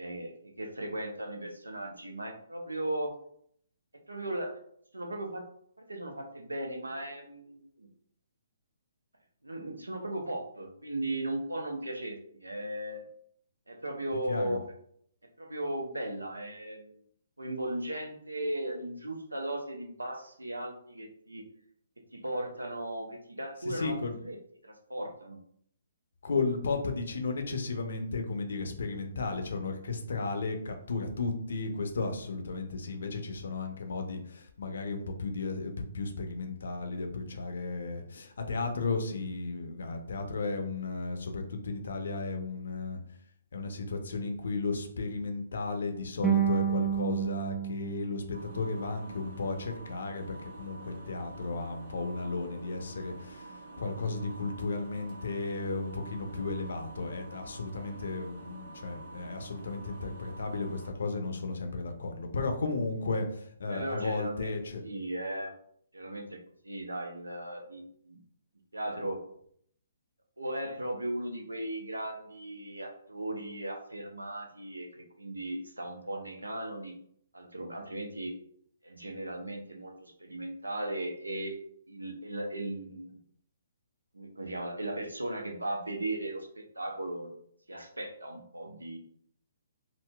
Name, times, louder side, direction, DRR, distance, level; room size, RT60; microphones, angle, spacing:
voice 1, 0.0-3.2 4.1-4.6 4.9-5.4 5.8-7.9 9.4-13.1 13.7-14.6 15.4-17.0 17.4-21.4 22.1-23.9 24.2-24.4 24.6-25.4 63.7-64.5 64.8-65.5 65.9-66.4 66.6-68.2 68.7-69.2 70.4-76.9 77.3-78.3 78.8-81.6 81.9-83.2 84.1-87.3 87.7-89.0, right 1 dB, 90° right, 3 dB, 0.6 m, -37 dB
voice 2, 14.3-14.6 23.6-24.2 26.2-43.0 43.5-64.8, left 3 dB, 65° left, 5 dB, 0.6 m, -34 dB
sound 1, 46.2-49.3, right 8 dB, 10° right, 0.3 m, -31 dB
Hoist machinery on Montmartre funicular Pars France, 48.3-60.9, right 3 dB, 60° right, 1.0 m, -48 dB
3.7 x 2.1 x 2.2 m, 0.65 s
figure-of-eight pair, 130°, 0 cm